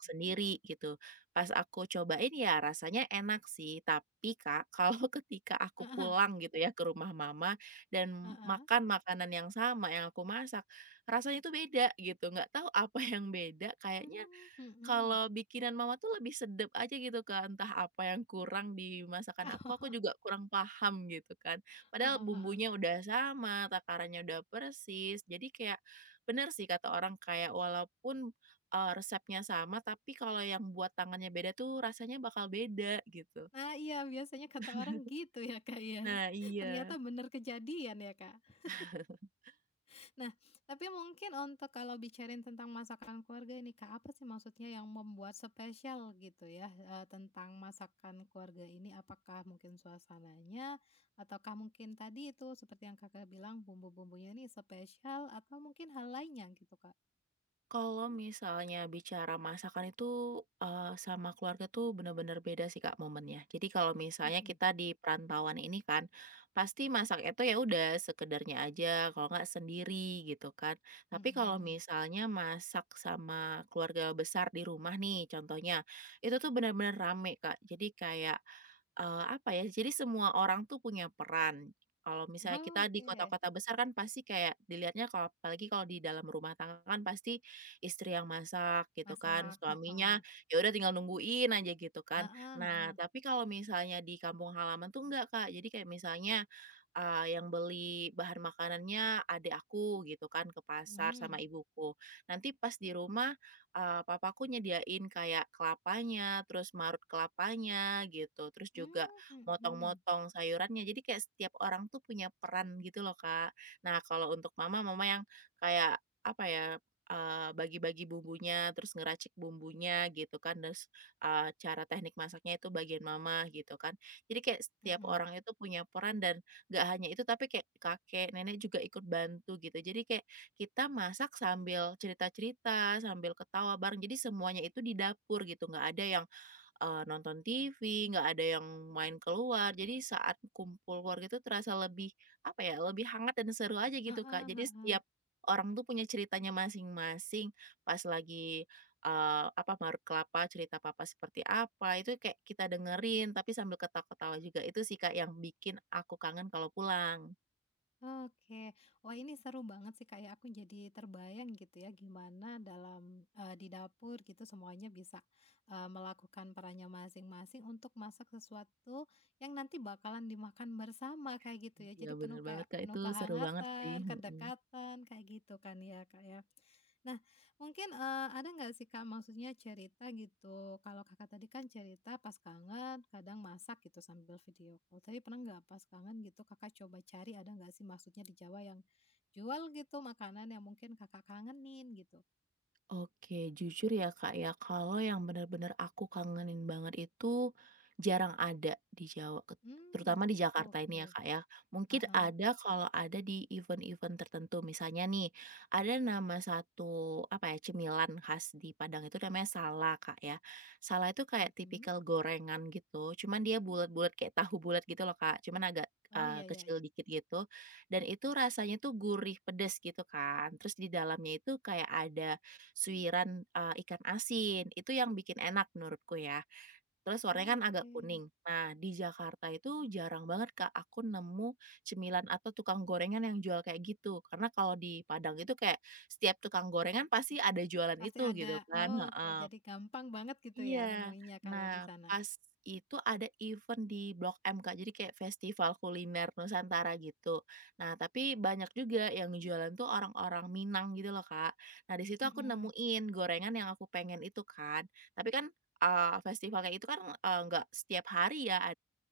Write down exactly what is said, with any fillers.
sendiri gitu. Pas aku cobain ya rasanya enak sih, tapi Kak, kalau ketika aku Heeh heeh. pulang gitu ya ke rumah mama dan Heeh. makan makanan yang sama yang aku masak, rasanya tuh beda gitu, nggak tahu apa yang beda, kayaknya Mmm, mhm. kalau bikinan mama tuh lebih sedep aja gitu Kak, entah apa yang kurang di masakan aku, aku juga kurang paham gitu kan. Padahal Heeh heeh. bumbunya udah sama, takarannya udah persis, jadi kayak bener sih kata orang kayak walaupun, eee, resepnya sama, tapi kalau yang buat tangannya beda tuh rasanya bakal beda gitu. Nah iya, biasanya kata orang gitu ya Kak ya, Nah ternyata iya. bener kejadian ya Kak. Nah, tapi mungkin untuk kalau bicarain tentang masakan keluarga ini Kak, apa sih maksudnya yang membuat spesial gitu ya, eee, tentang masakan keluarga ini? Apakah mungkin suasananya, ataukah mungkin tadi itu seperti yang Kakak bilang bumbu-bumbunya ini spesial, atau mungkin hal lainnya gitu Kak? Kalau misalnya bicara masakan itu, eee, sama keluarga tuh bener-bener beda sih Kak momennya. Jadi kalau misalnya Mhm. kita di perantauan ini kan, pasti masak itu ya udah sekedarnya aja, kalau nggak sendiri gitu kan. Tapi kalau Mhm. misalnya masak sama keluarga besar di rumah nih contohnya, itu tuh bener-bener rame Kak. Jadi kayak, eee, apa ya, jadi semua orang tuh punya peran. Kalau misalnya kita di Oke. kota-kota besar kan pasti kayak dilihatnya kalau apalagi kalau di dalam rumah tangga kan pasti istri yang masak gitu kan, Masak, suaminya heeh. ya udah tinggal nungguin aja gitu kan. Heeh Nah, heeh. tapi kalau misalnya di kampung halaman tuh enggak Kak, jadi kayak misalnya, eee, yang beli bahan makanannya adek aku gitu kan ke pasar sama Mmm. ibuku. Nanti pas di rumah, eee, papaku nyediain kayak kelapanya, terus marut kelapanya gitu, terus juga Mmm, mhm. motong-motong sayurannya, jadi kayak setiap orang tuh punya peran gitu loh Kak. Nah kalau untuk mama, mama yang kayak apa ya, eee, bagi-bagi bumbunya, terus ngeracik bumbunya gitu kan, terus, eee, cara teknik masaknya itu bagian mama gitu kan. Jadi kayak setiap Mhm. orang itu punya peran dan nggak hanya itu, tapi kayak kakek, nenek juga ikut bantu gitu. Jadi kayak kita masak sambil cerita-cerita, sambil ketawa bareng, jadi semuanya itu di dapur gitu, nggak ada yang, eee, nonton T V, nggak ada yang main keluar. Jadi saat kumpul keluarga itu terasa lebih, apa ya, lebih hangat dan seru aja gitu Kak. Heeh Jadi heeh. setiap orang tuh punya ceritanya masing-masing, pas lagi, eee, apa, marut kelapa cerita papa seperti apa, itu kayak kita dengerin tapi sambil ketawa-ketawa juga. Itu sih Kak yang bikin aku kangen kalau pulang. Oke. Wah, ini seru banget sih, Kak, ya, aku jadi terbayang gitu ya, gimana dalam, eee, di dapur gitu semuanya bisa, eee, melakukan perannya masing-masing untuk masak sesuatu yang nanti bakalan dimakan bersama, kayak gitu ya. Iya Jadi penuh bener banget kayak Kak, penuh itu seru banget sih, kehangatan, mhm. kedekatan, kayak gitu kan ya, Kak, ya. Nah, mungkin, eee, ada nggak sih, Kak, maksudnya cerita gitu, kalau Kakak tadi kan cerita pas kangen kadang masak gitu sambil video call, tapi pernah nggak pas kangen gitu Kakak coba cari ada nggak sih maksudnya di Jawa yang jual gitu makanan yang mungkin Kakak kangenin gitu? Oke, jujur ya, Kak, ya, kalau yang bener-bener aku kangenin banget itu jarang ada di Jawa, ket Mmm, terutama di Jakarta ini ya, oke. Kak, ya. Mungkin Heeh. ada kalau ada di event-event tertentu, misalnya nih, ada nama satu, apa ya, cemilan khas di Padang itu namanya sala, Kak, ya. Sala itu kayak Mhm. tipikal gorengan gitu, cuman dia bulet-bulet kayak tahu bulet gitu loh, Kak, cuman agak, Oh, eee, iya iya kecil iya. dikit gitu, dan itu rasanya tuh gurih pedes gitu kan, terus di dalamnya itu kayak ada suiran, eee, ikan asin, itu yang bikin enak menurutku ya. Terus warnanya kan agak Oke. kuning. Nah, di Jakarta itu jarang banget, Kak, aku nemu cemilan atau tukang gorengan yang jual kayak gitu. Karena kalau di Padang itu kayak setiap tukang gorengan pasti ada jualan Pasti itu gitu ada. kan, Oke, heeh. jadi gampang banget gitu ya Iya. nemuinnya kalau di Nah, sana. pas itu ada event di Blok M, Kak, jadi kayak festival kuliner Nusantara gitu. Nah, tapi banyak juga yang jualan tuh orang-orang Minang gitu loh, Kak. Nah, di situ aku Mhm. nemuin gorengan yang aku pengen itu kan. Tapi kan, eee, festival kayak itu kan, eee, nggak setiap hari ya ad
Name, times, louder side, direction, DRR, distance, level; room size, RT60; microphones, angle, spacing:
voice 1, 0.0-28.3 28.7-33.5 34.6-35.0 36.0-36.9 38.7-39.0 57.7-81.7 82.1-88.9 89.2-92.3 92.5-116.0 116.2-116.8 117.1-142.1 142.4-145.0 145.5-157.3 172.0-174.5 192.9-199.4 199.9-215.9 216.1-226.8 227.1-239.5 240.6-241.1 241.4-242.3 242.7-255.5 255.8-258.7, right 4 dB, 45° right, 1.1 m, -37 dB
voice 2, 5.8-6.1 8.2-8.7 14.0-15.2 19.4-20.0 21.7-22.6 33.5-38.9 39.9-56.6 56.8-56.9 64.2-64.6 71.1-71.8 82.4-83.3 89.1-90.2 92.2-93.0 100.9-101.4 108.7-110.0 124.8-125.2 144.1-145.0 158.0-186.3 186.6-188.8 189.3-192.2 199.6-200.2 200.6-201.1 201.9-202.3 211.4-211.9 216.1-216.8 227.3-228.2 238.0-242.2 252.2-252.7, left 3 dB, 30° left, 1.3 m, -47 dB
open air
head